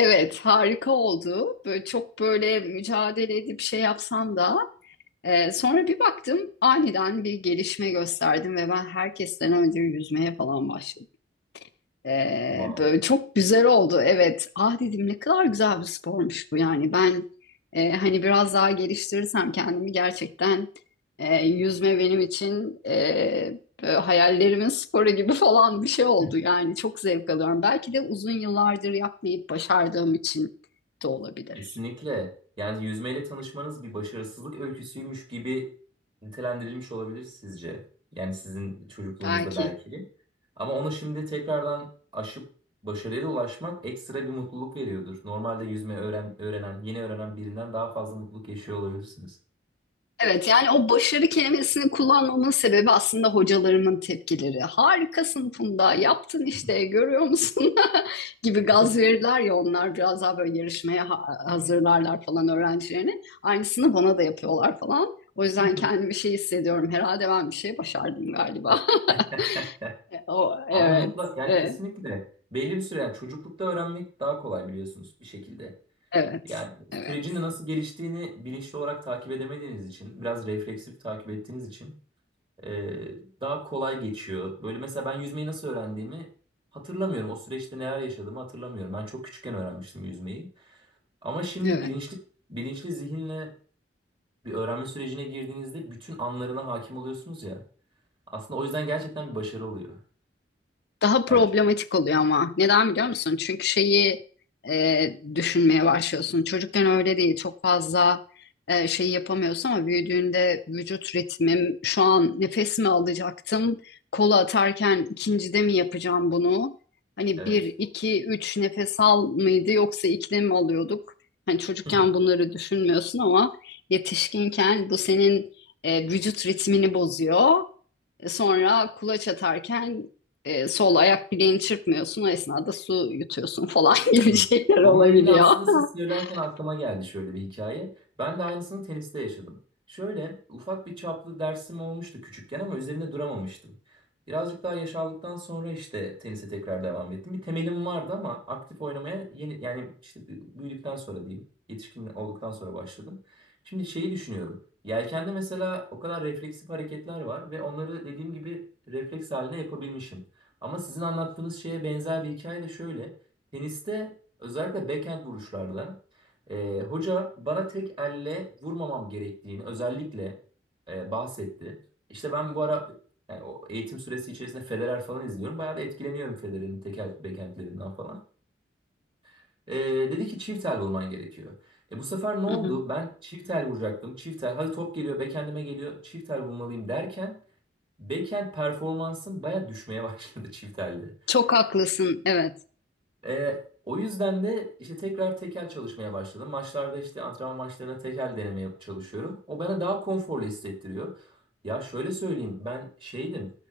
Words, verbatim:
Evet, harika oldu. Böyle çok böyle mücadele edip şey yapsam da e, sonra bir baktım aniden bir gelişme gösterdim ve ben herkesten önce yüzmeye falan başladım. E, Wow. Böyle çok güzel oldu. Evet, ah dedim ne kadar güzel bir spormuş bu yani. Ben e, hani biraz daha geliştirirsem kendimi gerçekten e, yüzme benim için e, böyle hayallerimin sporu gibi falan bir şey oldu. Yani çok zevk alıyorum. Belki de uzun yıllardır yapmayıp başardığım için de olabilir. Kesinlikle. Yani yüzmeyle tanışmanız bir başarısızlık öyküsüymüş gibi nitelendirilmiş olabilir sizce. Yani sizin çocukluğunuzda Belki. belki. Ama onu şimdi tekrardan aşıp başarıya ulaşmak ekstra bir mutluluk veriyordur. Normalde yüzme öğren, öğrenen, yeni öğrenen birinden daha fazla mutluluk yaşıyor olabilirsiniz. Evet, yani o başarı kelimesini kullanmamın sebebi aslında hocalarımın tepkileri. Harikasın Funda, yaptın işte görüyor musun gibi gaz verirler ya, onlar biraz daha böyle yarışmaya ha- hazırlarlar falan öğrencilerini. Aynısını bana da yapıyorlar falan. O yüzden kendimi şey hissediyorum. Herhalde ben bir şey başardım galiba. O, Ama evet, mutlak yani evet, kesinlikle belli bir süre yani çocuklukta öğrenmek daha kolay biliyorsunuz bir şekilde. evet, Yani sürecin de evet. nasıl geliştiğini bilinçli olarak takip edemediğiniz için, biraz refleksif takip ettiğiniz için e, daha kolay geçiyor. Böyle mesela ben yüzmeyi nasıl öğrendiğimi hatırlamıyorum. O süreçte neler yaşadığımı hatırlamıyorum. Ben çok küçükken öğrenmiştim yüzmeyi. Ama şimdi Evet. bilinçli bilinçli zihinle bir öğrenme sürecine girdiğinizde bütün anlarına hakim oluyorsunuz ya. Aslında o yüzden gerçekten bir başarı oluyor. Daha Belki. problematik oluyor ama. Neden biliyor musun? Çünkü şeyi e, düşünmeye başlıyorsun. Çocukken öyle değil. Çok fazla e, şey yapamıyorsun ama büyüdüğünde vücut ritmim, şu an nefes mi alacaktım? Kola atarken ikincide mi yapacağım bunu? Hani bir, Evet. iki, üç nefes al mıydı yoksa ikide mi alıyorduk? Hani çocukken bunları düşünmüyorsun ama yetişkinken bu senin e, vücut ritmini bozuyor. E, Sonra kulaç atarken e, sol ayak bileğini çırpmıyorsun. O esnada su yutuyorsun falan gibi şeyler Bununla ilgili olabiliyor. aslında siz söylerken aklıma geldi şöyle bir hikaye. Ben de aynısını teniste yaşadım. Şöyle ufak bir çaplı dersim olmuştu küçükken ama üzerinde duramamıştım. Birazcık daha yaş aldıktan sonra işte tenise tekrar devam ettim. Bir temelim vardı ama aktif oynamaya yeni yani işte büyüdükten sonra diyeyim. Yetişkin olduktan sonra başladım. Şimdi şeyi düşünüyorum. Yelkende mesela o kadar refleksif hareketler var ve onları dediğim gibi refleks haline yapabilmişim. Ama sizin anlattığınız şeye benzer bir hikaye de şöyle. Teniste özellikle backhand vuruşlarda e, hoca bana tek elle vurmamam gerektiğini özellikle e, bahsetti. İşte ben bu ara yani o eğitim süresi içerisinde Federer falan izliyorum. Bayağı da etkileniyorum Federer'in tekel backhandlerinden falan. E, dedi ki çift el vurman gerekiyor. E bu sefer ne Hı hı. oldu? Ben çift el vuracaktım. Çift el hadi top geliyor backhandime geliyor. Çift el vurmalıyım derken backhand performansım bayağı düşmeye başladı çift elde. Çok haklısın. Evet. Ee, o yüzden de işte tekrar tekel çalışmaya başladım. Maçlarda işte antrenman maçlarında tekel denemeye çalışıyorum. O bana daha konforlu hissettiriyor. Ya şöyle söyleyeyim ben şeydim.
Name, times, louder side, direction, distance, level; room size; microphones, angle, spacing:
voice 1, 0.0-4.7 5.2-11.0 12.0-17.3 17.7-20.7 21.2-30.5 31.0-31.6 39.2-39.7 50.2-65.1 65.4-69.7 70.1-71.1 71.5-71.8 76.1-76.4 76.9-77.1 91.6-91.9 101.0-104.2 104.6-108.2 108.7-113.8 114.1-116.8 117.2-121.0 121.5-125.5 125.8-127.7 128.2-130.1 130.4-136.2 182.5-182.8 191.3-192.5, left 4 dB, 65° left, 0.6 m, -23 dB
voice 2, 12.5-12.8 26.2-26.3 31.5-32.3 32.6-35.7 36.2-37.8 38.1-40.0 40.6-41.9 42.1-42.4 42.8-49.4 65.6-65.9 69.1-69.9 70.7-72.2 72.5-75.7 76.5-81.9 82.6-86.3 86.7-90.5 91.2-92.2 92.5-93.5 94.4-97.6 98.3-100.0 101.3-101.4 117.4-117.6 121.9-122.0 134.3-134.4 134.8-135.7 135.9-137.9 138.2-139.6 139.9-143.7 144.3-151.4 151.7-153.2 153.7-154.6 154.8-160.2 160.6-163.1 163.5-164.1 164.4-166.0 166.5-170.3 170.9-171.8 172.1-173.0 173.3-178.2 179.7-181.5 181.9-187.4 188.0-191.1 193.2-201.1 201.6-203.5, right 1 dB, 30° right, 3.3 m, -33 dB
17.5 x 6.7 x 3.4 m
head